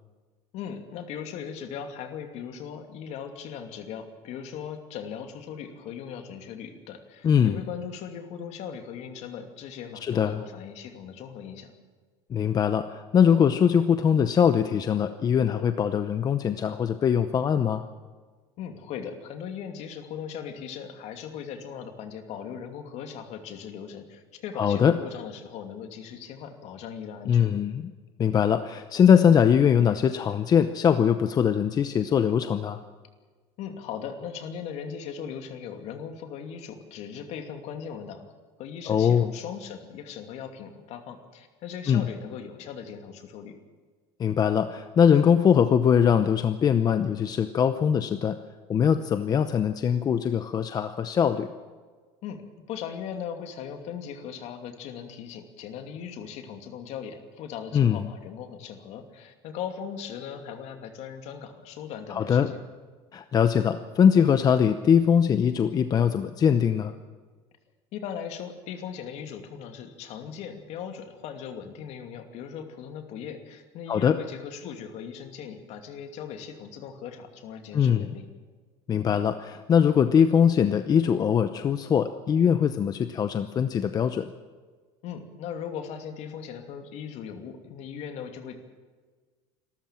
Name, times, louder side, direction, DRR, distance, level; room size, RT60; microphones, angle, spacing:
voice 1, 0.5-11.7 18.6-27.5 33.6-38.3 38.6-43.6 52.2-52.4 52.7-62.6 67.9-78.3 85.0-88.6, left 7 dB, 55° left, 6 dB, 2.6 m, -38 dB
voice 2, 7.2-7.6 10.0-10.4 12.3-17.8 24.6-24.9 27.3-27.9 28.2-32.8 38.9-39.3 41.9-42.1 44.2-48.4 48.7-51.5 57.7-58.1 62.1-62.5 63.1-66.9 73.9-74.2 77.7-78.1 78.9-84.3, left 8 dB, 30° left, 10 dB, 0.7 m, -22 dB
27.0 x 13.5 x 7.5 m, 1.4 s
supercardioid pair, 130°, 13 cm